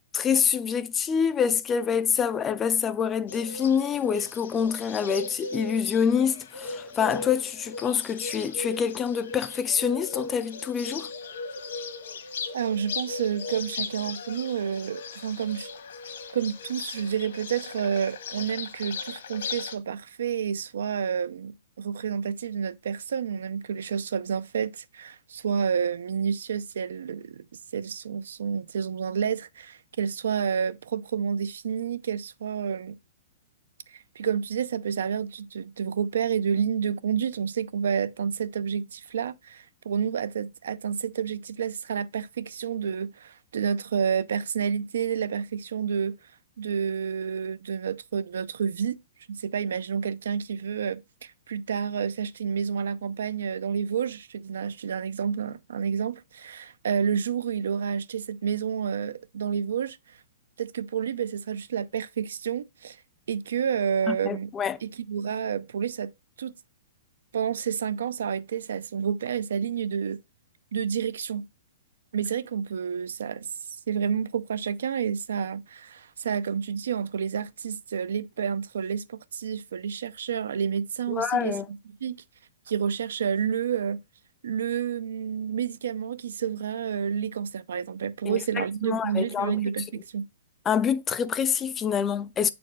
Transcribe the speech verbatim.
très subjective? Est-ce qu'elle va être, sa- elle va savoir être définie ou est-ce qu'au contraire, elle va être illusionniste? Enfin, toi, tu, tu penses que tu es, tu es quelqu'un de perfectionniste dans ta vie de tous les jours? Alors je pense, euh, comme chacun d'entre nous, euh, enfin comme, comme tous, je dirais peut-être, euh, on aime que tout ce qu'on fait soit parfait et soit euh, représentatif de notre personne. On aime que les choses soient bien faites, soient euh, minutieuses si elles, si elles sont, sont- si elles ont besoin de l'être, qu'elles soient euh, proprement définies, qu'elles soient... euh, Puis comme tu disais, ça peut servir de, de, de repère et de ligne de conduite. On sait qu'on va atteindre cet objectif-là. Pour nous, atte- atteindre cet objectif-là, ce sera la perfection de, de notre euh, personnalité, la perfection de, de, de notre, de notre vie. Je ne sais pas, imaginons quelqu'un qui veut euh, plus tard euh, s'acheter une maison à la campagne euh, dans les Vosges. Je te dis, un- je te dis un exemple, un, un exemple. Euh, le jour où il aura acheté cette maison euh, dans les Vosges, peut-être que pour lui, ben, ce sera juste la perfection et que Ouais. euh, Ouais. et qu'il aura pour lui ça tout pendant ces cinq ans ça aurait été ça, son repère et sa ligne de, de direction. Mais c'est vrai qu'on peut ça c'est vraiment propre à chacun et ça ça comme tu dis entre les artistes, les peintres, les sportifs, les chercheurs, les médecins aussi, les Ouais. scientifiques qui recherchent le euh, le hum, médicament qui sauvera euh, les cancers par exemple. Pour eux c'est leur ligne de Exactement, avec conduite, leur un ligne de but, perfection. un but très précis finalement. Est-ce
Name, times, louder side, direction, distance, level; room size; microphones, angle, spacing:
voice 1, 0.1-11.1 64.1-64.8 81.2-81.7 88.2-89.6 90.7-92.5, left 7 dB, 15° left, 0.3 m, -26 dB
Bird, 3.3-19.8, left 4 dB, 75° left, 1.2 m, -37 dB
voice 2, 12.5-15.7 16.3-27.5 27.7-33.0 33.9-46.2 46.6-49.0 49.3-60.2 60.6-63.0 63.3-64.5 64.8-66.1 66.4-66.5 67.3-70.2 70.7-71.5 72.1-73.5 73.9-82.2 82.7-84.0 84.4-90.3, right 7 dB, 80° right, 0.4 m, -29 dB
7.4 x 4.3 x 3.2 m
hypercardioid pair, 170°, 0 cm